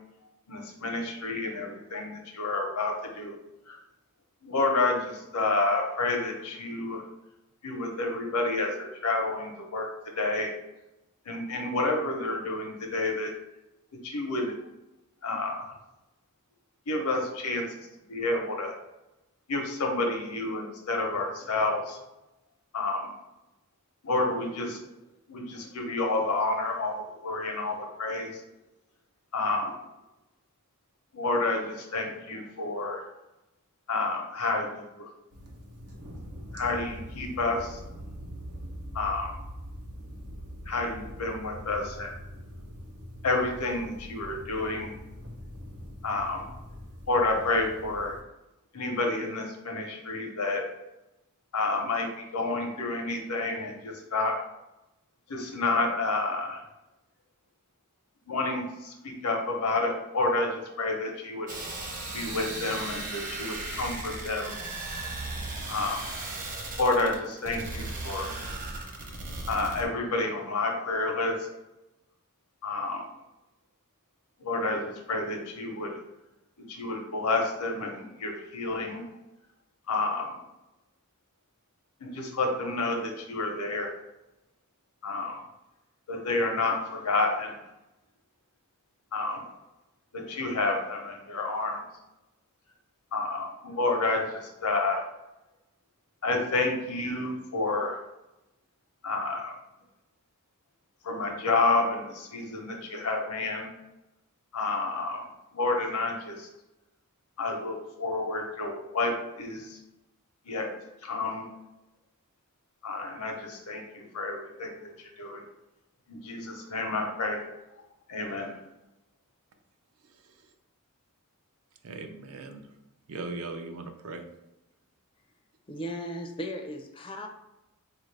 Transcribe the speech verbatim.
in this ministry and everything that you are about to do. Lord, I just uh, pray that you be with everybody as they're traveling to work today, and, and whatever they're doing today, that, that you would uh, give us chances to be able to give somebody you instead of ourselves. Um, Lord, we just we just give you all the honor, all the glory, and all the praise. Um, Lord, I just thank you for um, how you how you keep us, um, how you've been with us, and everything that you are doing. Um, Lord, I pray for anybody in this ministry that uh, might be going through anything and just not, just not uh, wanting to speak up about it. Lord, I just pray that you would be with them and that you would comfort them. Um, Lord, I just thank you for uh, everybody on my prayer list. Um, Lord, I just pray that you would that you would bless them and give healing, um, and just let them know that you are there, um, that they are not forgotten, um, that you have them in your arms. Um, Lord, I just uh, I thank you for uh, for my job and the season that you have me in. Um, Lord, and I just, I look forward to what is yet to come. Uh, and I just thank you for everything that you're doing. In Jesus' name I pray. Amen. Amen. Yo, yo, you want to pray? Yes, there is power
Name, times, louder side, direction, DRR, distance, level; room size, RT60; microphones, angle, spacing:
voice 1, 0.5-3.3 3.7-3.8 4.4-7.0 7.6-9.9 10.2-10.5 11.3-13.3 14.0-14.6 15.2-15.7 16.9-18.8 19.5-22.0 22.7-23.1 24.0-24.8 25.3-28.4 29.3-29.8 31.1-33.1 33.9-35.1 36.5-37.8 38.9-39.4 40.7-42.1 43.2-44.9 46.0-46.5 47.1-48.2 48.7-50.6 51.5-54.4 55.3-56.6 58.3-61.5 62.1-64.6 65.7-66.1 66.8-68.3 69.5-71.5 72.6-73.1 74.4-75.9 76.7-79.0 79.9-80.4 82.0-83.9 85.0-85.4 86.1-87.5 89.1-89.5 90.1-91.8 93.1-95.0 96.2-98.0 99.0-99.6 101.0-103.7 104.5-106.5 107.4-109.8 110.4-110.7 111.0-111.5 112.8-115.4 116.1-117.4 118.1-118.5, left 2 dB, 85° left, 2 dB, 0.8 m, -29 dB
sound 1, 35.3-48.2, equal, 90° right, 0.8 m, -43 dB
sound 2, 61.5-69.9, right 2 dB, 35° right, 0.8 m, -36 dB
voice 2, 120.0-120.5 121.8-122.7 123.1-124.3, right 3 dB, 65° right, 6 dB, 0.5 m, -39 dB
voice 3, 125.7-127.3, equal, 25° left, 4 dB, 0.4 m, -36 dB
4.5 x 2.5 x 3.2 m, 0.94 s
head